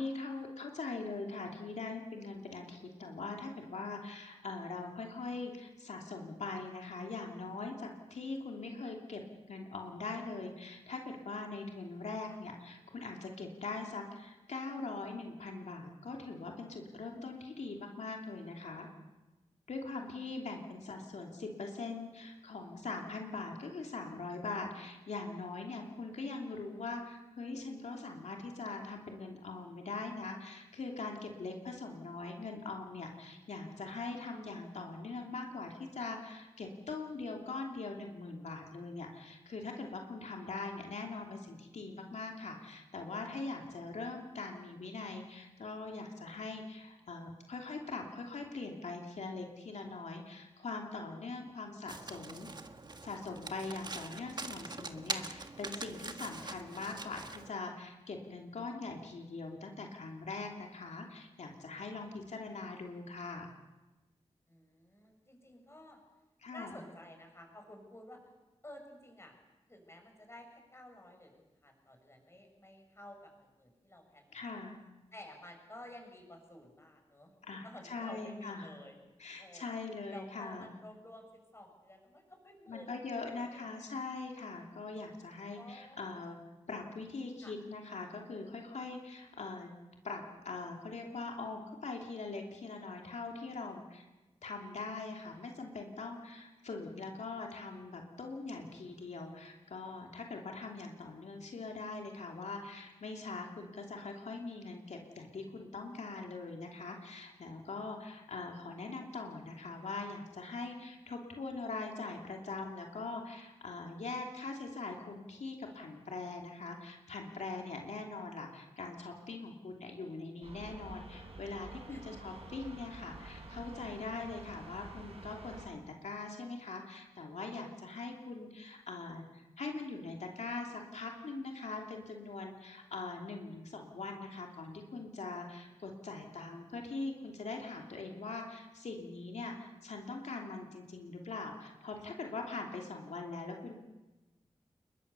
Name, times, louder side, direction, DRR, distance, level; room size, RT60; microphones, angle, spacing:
voice 1, 0.0-9.2 9.5-18.9 19.7-52.5 53.0-63.5 66.4-66.8 74.3-74.8 77.4-78.7 79.2-80.7 82.7-86.4 86.7-89.7 90.0-94.1 94.4-143.8, left 3 dB, 85° left, 1 dB, 2.9 m, -42 dB
Domestic sounds home sounds, 51.9-57.5, right 3 dB, 40° right, 1.6 m, -43 dB
voice 2, 64.5-66.0 66.5-68.2 68.6-69.3 69.7-74.6 75.1-79.0 79.4-79.8 80.1-84.0 85.6-86.1 87.4-87.5 117.9-118.0 121.9-122.2, left 1 dB, 20° left, 3 dB, 6.7 m, -53 dB
sound 1, 120.4-125.7, right 2 dB, 60° right, 6.5 m, -49 dB
28.5 x 22.0 x 6.9 m, 1.1 s
wide cardioid pair, 90°, 11 cm